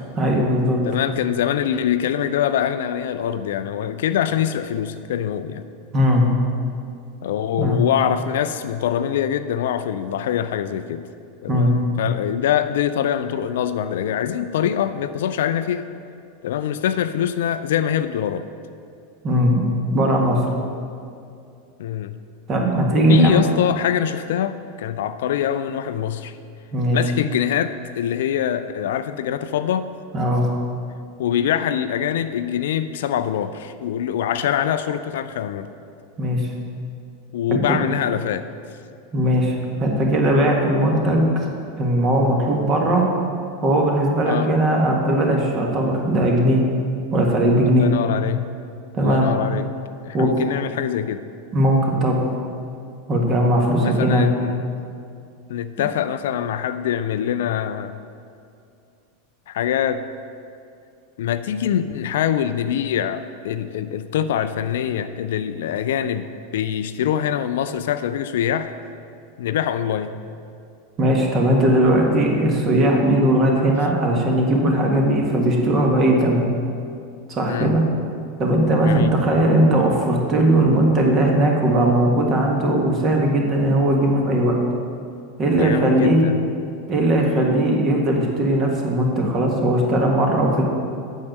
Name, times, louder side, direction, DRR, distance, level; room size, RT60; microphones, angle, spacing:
voice 1, 0.2-0.8 5.9-6.3 7.6-7.8 11.5-11.8 19.2-19.6 19.9-20.5 22.5-23.4 26.7-27.0 30.1-30.5 36.2-36.5 37.5-37.8 39.1-41.4 41.8-43.0 43.6-46.6 47.1-47.9 48.9-49.3 50.1-50.3 51.5-52.3 53.1-54.3 71.0-76.5 77.3-77.8 78.4-84.6 85.4-86.2 86.9-90.6, right 1 dB, 30° right, 0 dB, 1.7 m, -18 dB
voice 2, 0.8-5.6 7.2-11.1 11.4-15.9 16.4-18.4 21.8-22.1 23.1-26.4 26.9-29.9 31.2-35.7 37.3-38.5 44.3-44.5 47.6-48.5 49.0-49.8 50.0-51.2 53.8-54.6 55.5-58.0 59.5-60.0 61.2-66.3 66.5-68.7 69.4-70.2 77.5-77.8 78.8-79.2 85.5-86.4, left 9 dB, 60° left, 11 dB, 0.4 m, -24 dB
8.5 x 6.4 x 6.5 m, 2.4 s
figure-of-eight pair, 85°, 0 cm